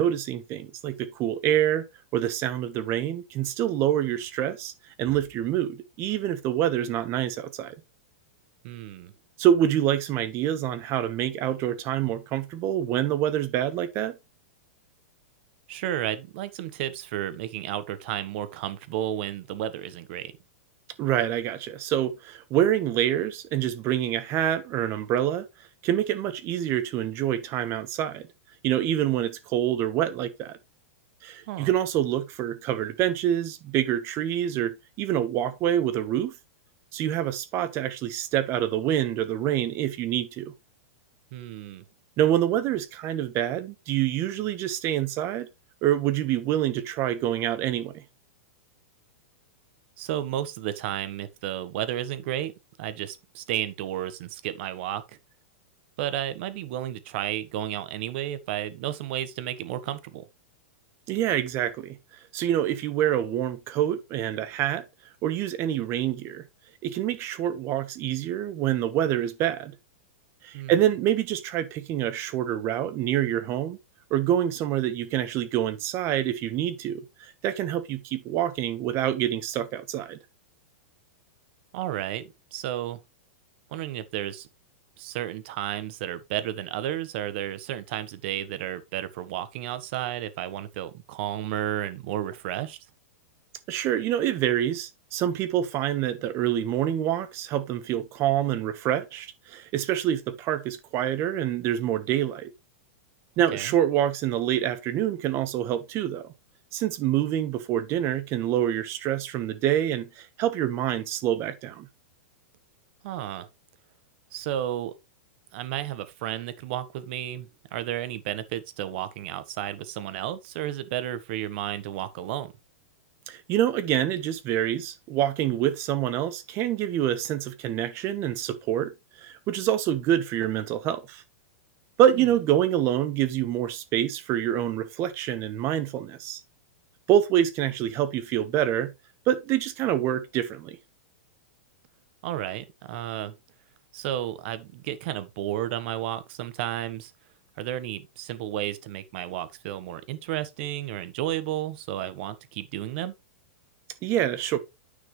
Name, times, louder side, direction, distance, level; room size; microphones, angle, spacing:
voice 1, 0.0-4.7 5.0-7.8 9.4-14.2 21.0-25.5 25.8-28.3 28.6-30.6 31.2-36.3 36.9-40.5 42.2-45.5 45.8-48.0 61.1-62.0 62.3-64.8 65.2-66.5 66.8-69.7 70.4-73.8 74.1-80.2 93.7-102.5 103.4-106.3 106.7-111.9 123.3-128.9 129.2-131.2 132.0-136.4 137.1-138.9 139.3-140.8 154.0-154.6, right 11 dB, 35° right, 1.3 m, -26 dB
voice 2, 8.6-9.1 15.7-20.3 31.5-31.7 41.3-41.8 50.0-52.5 52.8-55.2 56.0-60.3 70.5-70.7 81.7-83.0 83.7-84.5 85.0-92.8 103.5-103.7 113.0-113.5 114.3-115.0 115.5-122.5 132.1-132.2 142.2-143.3 143.9-147.1 147.6-153.1, right 12 dB, 50° right, 1.4 m, -32 dB
9.8 x 5.9 x 3.3 m
supercardioid pair, 145°, 8 cm